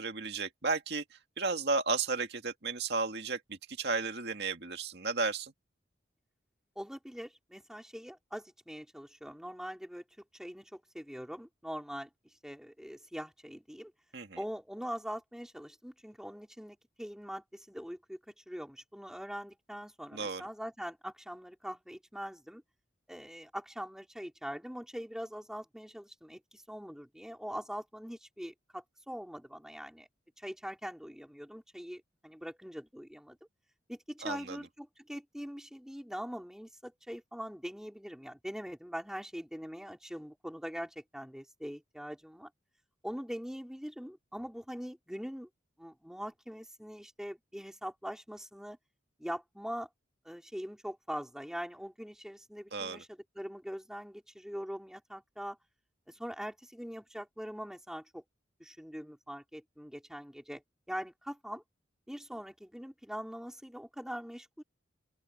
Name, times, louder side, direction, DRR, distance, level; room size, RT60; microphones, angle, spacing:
voice 1, 0.0-5.5 14.1-14.4 20.1-20.4 34.2-34.6 52.7-53.0, right 4 dB, 60° right, 2.2 m, -34 dB
voice 2, 6.8-10.0 10.3-13.9 14.4-22.6 23.1-30.1 30.4-33.4 33.9-42.5 43.0-45.5 45.8-48.8 49.2-49.9 50.2-55.6 56.1-58.2 58.6-60.6 60.9-61.6 62.1-64.6, equal, 5° right, 3.9 m, -42 dB
open air
head